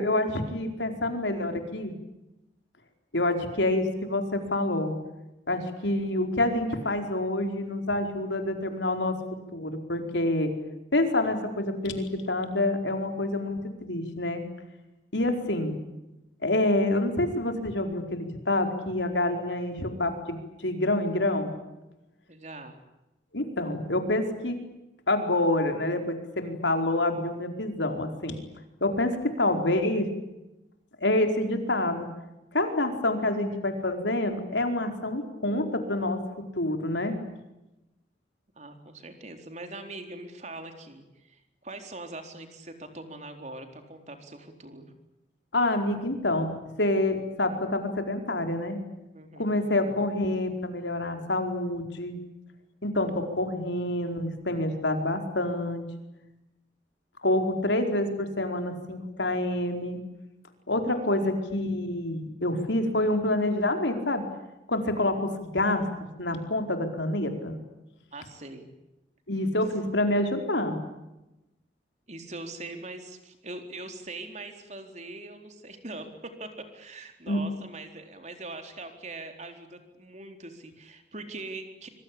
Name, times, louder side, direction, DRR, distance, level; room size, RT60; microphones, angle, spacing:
voice 1, 0.0-1.9 3.1-4.9 5.5-9.2 9.5-10.5 10.9-14.4 15.1-15.8 16.4-21.5 23.3-24.6 25.1-28.4 28.8-30.1 31.0-32.1 32.5-36.2 36.6-37.2 45.5-48.8 49.4-52.2 52.8-55.8 57.2-60.0 60.7-64.2 64.7-65.8 66.2-67.6 69.3-70.8 77.3-77.4, left 1 dB, 90° left, 5 dB, 4.7 m, -27 dB
voice 2, 22.3-22.7 38.6-44.9 49.1-49.6 60.7-60.8 61.2-61.3 68.1-68.7 72.1-81.9, right 2 dB, 40° right, 6 dB, 4.1 m, -42 dB
25.5 x 24.5 x 8.7 m, 0.95 s
head